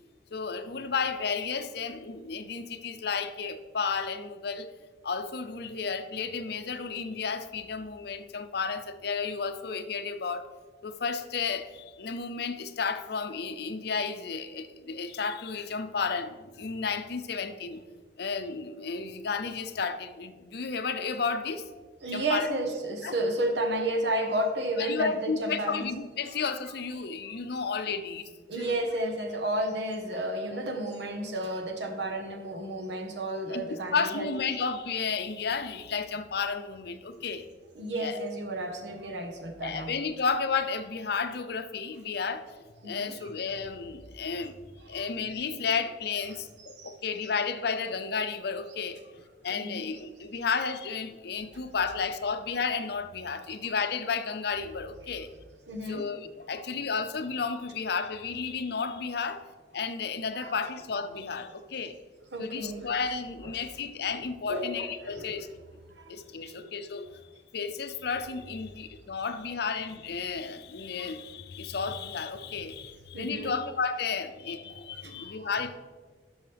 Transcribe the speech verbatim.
So, ruled by various um, densities like uh, Pal and Mughal also ruled here, played a major role in India's freedom movement. Champaran Satyagraha you also heard about. So, first uh, the movement start from I- India is uh, start to Champaran in nineteen seventeen. Uh, uh, Gandhi ji started. Do you heard about this? Yes, Champaran. yes, Su- Sultana. Yes, I got to And even you that the have met from Champaran. U P S C also, so you you know already. So you, Yes, yes, yes. All these, uh, you know, the movements, uh, the Champaran mo- movements, all uh, the this first Gandhiji has. movement of uh, India, like Champaran movement. Okay. Uh, Yes, yes, you were absolutely right, uh, Sultana. when we talk about uh, Bihar geography, Bihar, uh, so, um, um, uh, mainly flat plains, okay, divided by the Ganga River, okay, and uh, Bihar has uh, in two parts like South Bihar and North Bihar. So it's divided by Ganga River, okay. So Mm-hmm. actually, we also belong to Bihar. So we live in North Bihar, and another part is South Bihar, okay. So this Okay. soil makes it an important agriculture state, states, okay. So faces floods in, in the North Bihar and uh, uh, South Bihar. Okay, when you talk Mm-hmm. about uh, eh, Bihar,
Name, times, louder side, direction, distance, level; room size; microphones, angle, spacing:
voice 1, 0.3-4.7 5.0-10.5 10.8-17.8 18.2-21.7 22.1-22.5 23.0-23.1 24.8-28.3 28.6-28.8 33.5-33.6 33.9-37.5 38.0-38.2 39.6-42.5 42.8-44.6 44.9-55.3 55.9-59.4 59.7-62.0 62.4-65.5 66.1-67.1 67.5-75.8, left 5 dB, 65° left, 0.6 m, -32 dB
voice 2, 22.0-25.9 28.5-34.3 37.7-39.9 42.8-43.1 44.9-45.0 46.8-46.9 49.5-49.8 55.7-56.0 60.3-60.8 62.3-62.9 64.5-65.4 66.0-66.7 71.0-71.1 73.1-73.6 75.0-75.5, right 1 dB, 75° right, 1.3 m, -32 dB
12.5 x 6.3 x 3.4 m
head